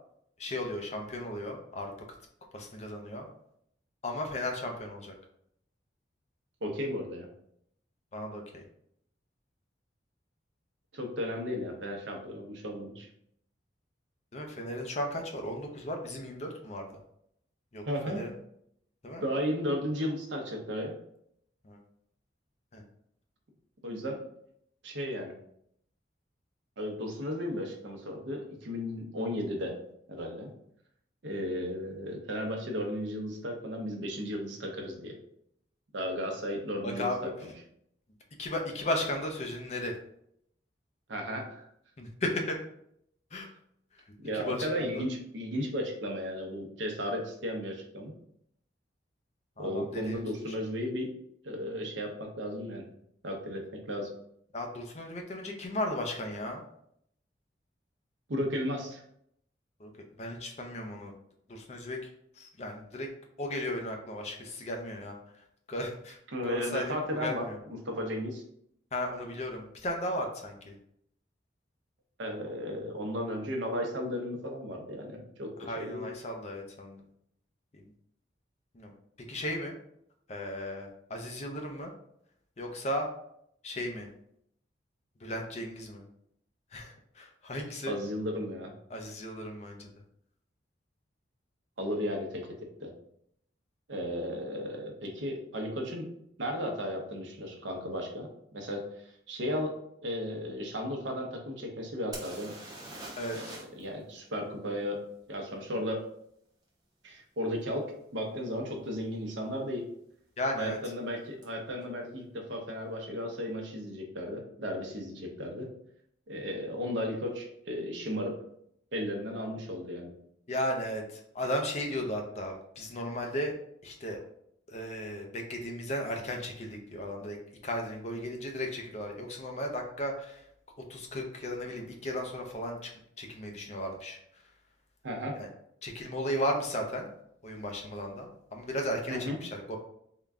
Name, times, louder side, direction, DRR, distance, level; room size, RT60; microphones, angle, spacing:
voice 1, 0.4-1.9 2.5-3.3 4.0-5.1 8.1-8.6 14.3-16.9 17.7-17.8 18.1-18.3 19.0-19.2 21.6-21.8 22.7-22.8 36.8-37.3 38.4-40.0 42.0-42.6 43.3-43.5 44.5-45.0 49.6-50.2 54.5-56.6 59.8-59.9 60.2-61.1 61.5-62.1 62.4-63.1 63.4-65.2 65.7-66.2 66.4-67.6 68.9-70.7 75.7-77.0 77.7-77.9 78.7-78.9 79.3-79.8 80.3-81.9 82.6-83.1 83.6-84.1 85.2-86.0 86.7-87.9 88.9-89.9 103.2-103.6 110.4-110.8 120.5-123.5 123.8-124.2 124.7-127.4 127.6-130.4 130.9-132.9 133.2-134.2 135.3-135.5 135.8-137.1 137.4-139.8, left 1 dB, 35° left, 2 dB, 0.5 m, -35 dB
voice 2, 6.6-7.3 10.9-13.1 17.9-18.2 19.2-20.9 23.8-24.2 24.8-25.3 26.8-29.8 30.1-30.5 31.2-35.1 35.9-37.1 37.4-37.5 41.1-41.6 44.2-48.1 49.6-51.1 51.4-52.9 53.2-54.1 58.3-59.0 66.3-67.4 67.8-68.4 72.2-76.1 87.9-88.7 91.8-92.5 92.8-92.9 93.9-96.1 96.4-98.3 98.5-99.7 100.0-102.5 103.3-105.0 105.3-106.0 107.0-107.9 108.1-109.8 110.5-115.7 116.3-118.3 118.9-120.1 135.0-135.4 139.1-139.4, equal, 75° right, 2 dB, 0.7 m, -34 dB
sound 1, 102.1-103.8 104.1-104.2 107.6-107.7 108.4-108.5 108.8-109.4 111.4-111.5 111.8-111.9, right 2 dB, 20° right, 0.7 m, -44 dB
3.7 x 2.2 x 3.5 m, 0.72 s
head